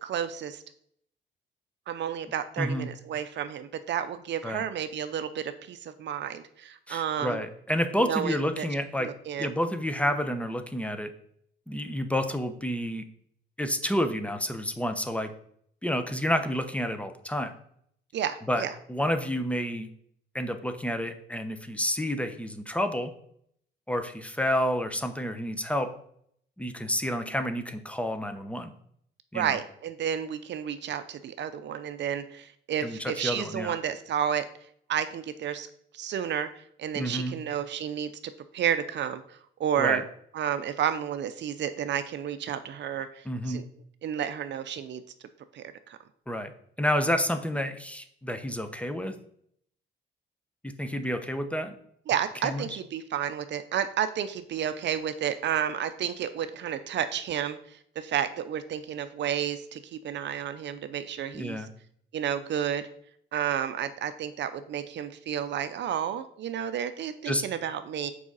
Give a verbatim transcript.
closest. I'm only about thirty Mhm. minutes away from him, but that will give her Right. maybe a little bit of peace of mind, um, Right, and if both of you are knowing that looking she at, can like look yeah, in. both of you have it and are looking at it, you you both will be it's two of you now instead of just one, so, like, you know, because 'cause you're not gonna be looking at it all the time, Yeah, yeah. but one of you may end up looking at it, and if you see that he's in trouble, or if he fell or something or he needs help, you can see it on the camera and you can call nine one one, you know, Right, and then we can reach out to the other one, and then and if reach out if to the other she's one, the yeah. one that saw it, I can get there s sooner, and then she can Mhm. know if she needs to prepare to come, or, Right. um, if I'm the one that sees it, then I can reach out to her so Mhm. and let her know she needs to prepare to come. Right. And now is that something that he that he's okay with? You think he'd be okay with that? Yeah, I I think Cameras? he'd be fine with it. I I think he'd be okay with it. Um, I think it would kinda touch him, the fact that we're thinking of ways to keep an eye on him to make sure Yeah. he's, you know, good. Um, I I think that would make him feel like, "Oh, you know, they're they're Just thinking about me."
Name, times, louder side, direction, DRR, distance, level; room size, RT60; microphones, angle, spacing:
voice 1, 0.0-0.6 1.9-7.4 8.0-8.7 9.0-9.5 18.1-18.7 29.3-34.5 34.9-35.7 35.9-36.5 36.8-40.1 40.3-43.6 44.0-45.0 45.5-46.0 52.1-61.6 62.1-62.9 63.3-68.1, right 9 dB, 65° right, 11 dB, 0.6 m, -31 dB
voice 2, 2.6-2.9 4.4-4.6 6.9-9.1 9.4-11.1 11.7-13.0 13.6-15.3 15.8-17.5 18.5-19.9 20.3-23.1 23.9-25.9 26.6-28.7 29.3-29.6 32.8-33.8 36.9-37.4 39.8-40.0 43.3-43.6 46.3-46.5 46.8-49.1 50.6-51.8 52.4-52.7 61.3-61.7 67.2-67.4, equal, 5° left, 8 dB, 0.8 m, -29 dB
6.1 x 4.8 x 5.4 m, 0.67 s
cardioid pair, 90°, 20 cm